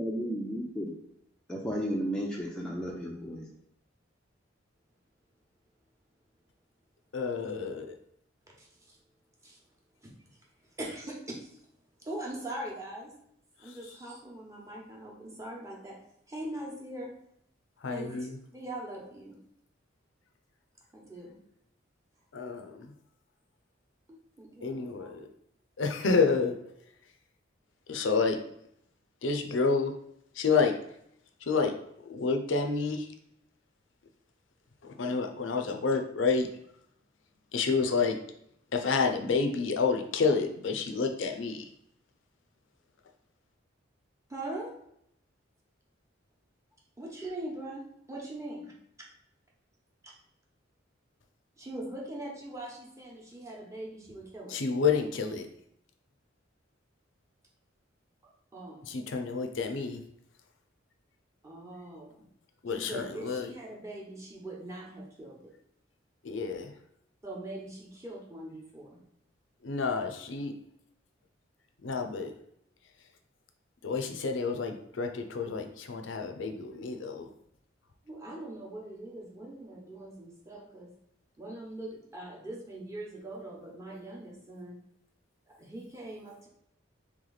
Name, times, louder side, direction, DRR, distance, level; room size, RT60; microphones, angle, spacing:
voice 1, 0.0-0.9 1.5-3.4, equal, 5° left, -3 dB, 0.5 m, -33 dB
voice 2, 7.1-7.9 13.7-13.8 17.8-18.4 22.3-22.9 24.6-25.3 25.8-26.6 27.9-28.4 29.2-29.9 30.3-30.7 31.4-31.7 32.0-33.1 34.8-36.5 37.5-38.2 38.7-41.7 54.5-55.5 58.9-60.0 62.6-63.5 66.2-66.7 69.6-70.5 71.8-72.3 73.8-77.3, left 4 dB, 70° left, 5 dB, 0.6 m, -29 dB
voice 3, 8.6-9.0 9.4-9.6 10.0-10.1 10.8-11.6 12.0-13.1 13.6-16.0 16.3-17.1 17.8-19.4 20.9-21.4 24.4-25.1 44.3-44.7 47.0-48.7 50.0-50.1 51.6-54.6 58.2-58.9 61.4-62.3 62.7-65.5 67.2-69.0 78.0-80.9 81.4-84.8 85.5-86.5, right 1 dB, 15° right, -3 dB, 1.0 m, -42 dB
3.5 x 3.2 x 4.0 m, 0.74 s
head